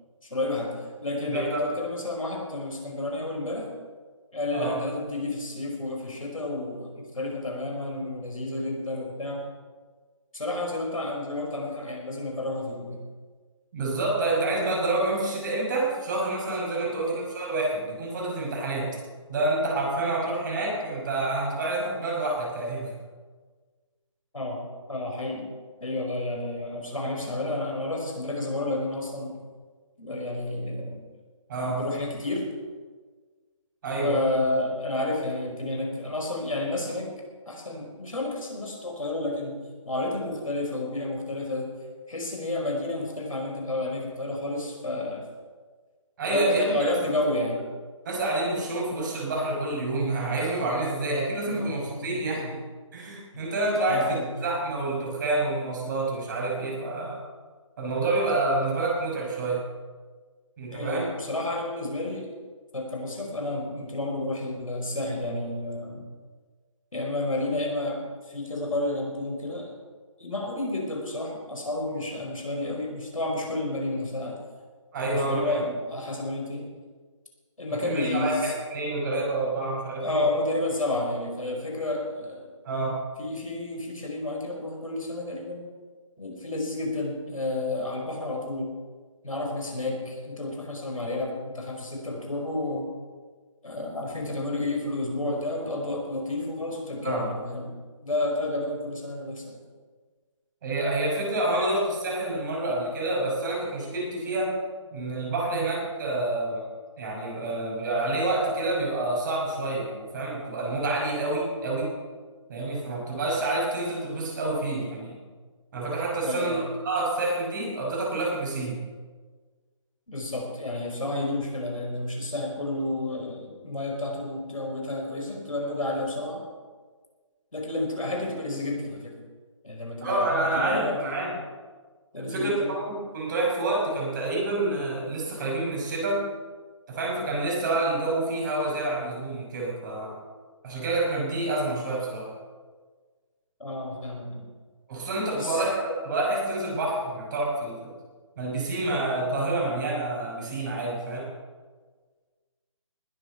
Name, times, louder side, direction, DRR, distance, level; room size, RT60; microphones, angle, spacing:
voice 1, 0.2-3.7 4.3-9.4 10.3-13.0 16.8-17.2 24.3-24.6 24.9-25.5 25.8-29.4 30.0-31.0 31.6-32.5 34.0-37.1 37.4-39.5 39.8-41.7 42.1-45.3 46.3-47.7 51.5-52.5 53.3-53.4 53.9-54.4 60.7-62.3 62.7-66.0 66.9-69.7 70.2-74.4 75.0-76.6 77.6-78.5 80.0-82.5 83.2-85.6 86.2-88.7 89.2-92.9 93.6-97.8 98.0-99.6 116.2-116.7 120.1-126.4 127.5-129.1 129.6-131.2 132.1-132.8 143.6-144.4 145.3-145.6, left 2 dB, 85° left, 1 dB, 5.2 m, -31 dB
voice 2, 1.3-1.6 4.5-4.8 13.7-19.0 19.3-22.9 31.5-31.8 33.8-34.2 46.2-46.7 48.0-52.6 52.9-57.2 57.8-59.6 60.6-61.1 74.9-75.6 77.7-80.3 82.6-83.0 97.0-97.3 100.6-104.6 104.9-106.7 107.0-111.9 112.5-115.2 115.7-118.8 130.0-131.4 132.2-136.3 136.9-140.2 140.6-142.3 144.9-147.9 148.4-151.3, right 2 dB, 35° right, -2 dB, 5.8 m, -28 dB
19.5 x 8.1 x 6.8 m, 1.5 s
figure-of-eight pair, 155°, 17 cm